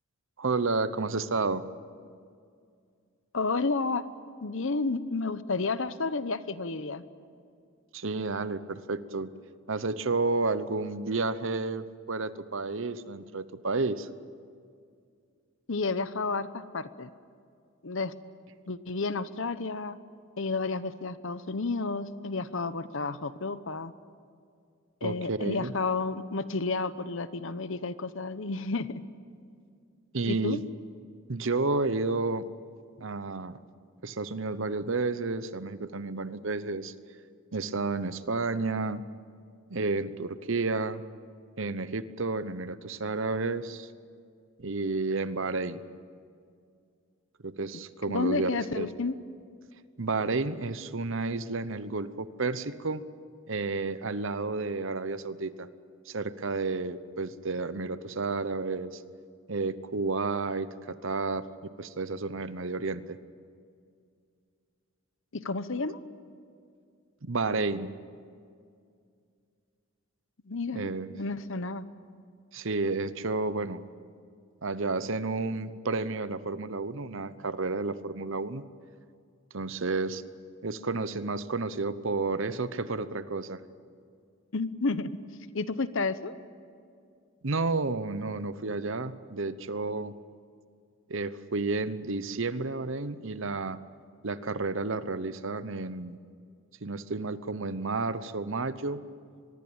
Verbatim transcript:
Hola, ¿cómo has estado? Hola, bien, me gustaría hablar sobre viajes hoy día. Sí, dale, perfecto. ¿Has hecho algún viaje fuera de tu país o dentro de tu país? Y he viajado a hartas partes. Des- Viví en Australia, he ido varias veces a Estados Unidos, he viajado por trabajo a Europa, Ok. eh, he viajado mochileado por Latinoamérica y cosas así. ¿Y tú? Y yo he ido a Estados Unidos varias veces, a México también varias veces. He estado en España, en Turquía, en Egipto, en Emiratos Árabes y en Bahrein. Creo que es como los ¿Dónde queda viajes ese que he hecho. último? Bahrein es una isla en el Golfo Pérsico, eh, al lado de Arabia Saudita, cerca de, pues, de Emiratos Árabes, eh, Kuwait, Qatar y pues toda esa zona del Medio Oriente. ¿Y cómo se llama? Bahrein, Mira, eh, no me sonaba. sí, de hecho, bueno, allá hacen un premio de la Fórmula Uno, una carrera de la Fórmula Uno, entonces es conoci- más conocido por eso que por otra cosa. ¿Y tú fuiste a eso? No, no, no fui allá. De hecho, eh, fui en diciembre a Bahrein y la, la carrera la realizan en, si no estoy mal, como en marzo o mayo.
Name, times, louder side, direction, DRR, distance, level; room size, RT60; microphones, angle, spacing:
voice 1, 0.4-1.7 7.9-9.3 9.7-14.1 25.0-25.7 30.1-30.6 31.3-32.5 33.0-33.6 34.0-36.9 37.5-39.1 39.7-41.0 41.6-43.9 44.6-45.8 47.4-48.9 50.0-53.0 53.5-55.7 56.1-59.0 59.5-63.2 67.2-67.9 70.7-71.1 72.5-73.8 74.6-78.6 79.5-80.2 80.6-83.6 87.4-90.1 91.1-93.8 94.2-96.2 96.8-99.0, right 3 dB, 60° right, 14 dB, 0.9 m, -31 dB
voice 2, 3.3-4.0 4.4-7.0 15.7-17.1 17.8-18.1 18.7-20.0 20.4-23.9 25.0-29.0 30.3-30.6 48.1-49.1 65.3-66.0 70.5-70.9 71.1-71.8 84.5-85.2 85.5-86.3, left 3 dB, 60° left, 14 dB, 0.9 m, -31 dB
24.5 x 21.5 x 8.9 m, 2.3 s
head